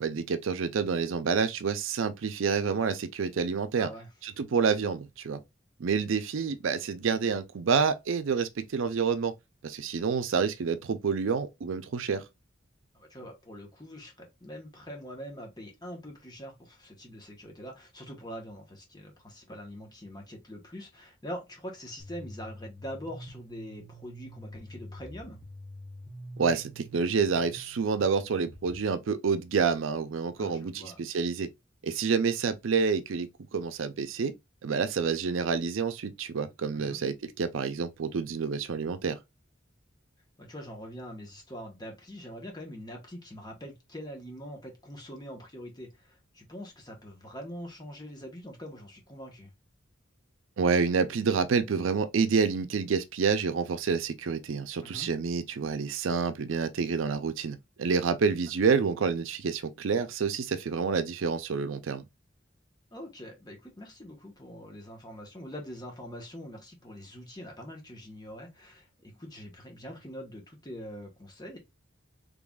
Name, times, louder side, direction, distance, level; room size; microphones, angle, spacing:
voice 1, 0.0-3.9 4.2-5.4 5.8-9.3 9.6-12.2 26.4-31.5 31.8-34.3 34.6-39.2 50.6-62.0, right 5 dB, 80° right, 0.5 m, -28 dB
voice 2, 3.8-4.1 12.9-25.4 30.4-31.0 36.7-37.0 40.4-49.5 54.8-55.1 62.9-71.6, equal, 20° left, 1.1 m, -43 dB
sound 1, 22.0-28.9, equal, 5° right, 0.7 m, -46 dB
3.8 x 3.3 x 2.3 m
head